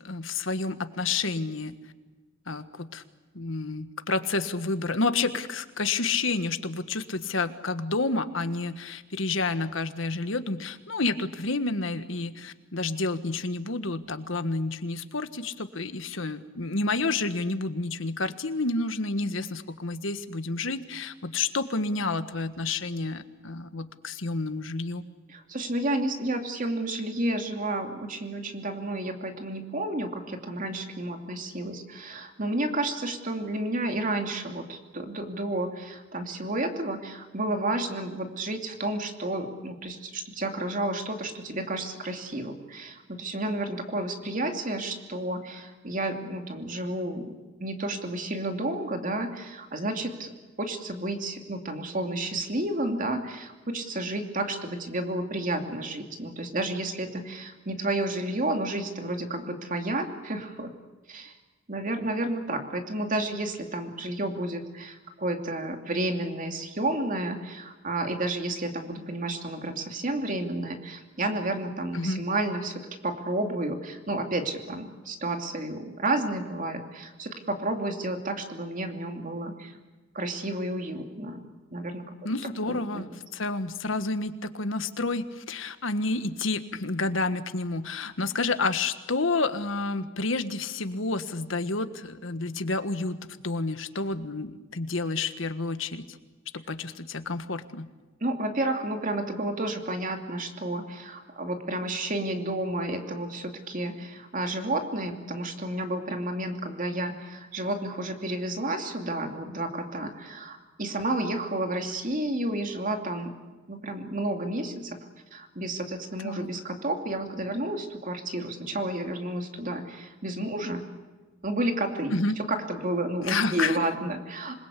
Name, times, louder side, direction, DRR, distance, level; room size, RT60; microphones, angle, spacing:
voice 1, 0.0-1.8 2.5-3.0 3.3-25.0 71.9-72.2 82.2-93.2 93.4-96.2 96.7-97.9 116.2-116.5 122.1-122.4 123.2-123.9, left 3 dB, 85° left, 10 dB, 1.5 m, -29 dB
voice 2, 25.3-47.3 47.6-50.3 50.6-60.7 61.1-61.3 61.7-79.8 80.1-82.1 82.7-83.1 98.2-113.3 113.7-115.0 115.3-120.8 121.4-124.6, right 1 dB, 45° right, 4 dB, 2.7 m, -31 dB
27.0 x 21.0 x 8.4 m, 1.3 s
head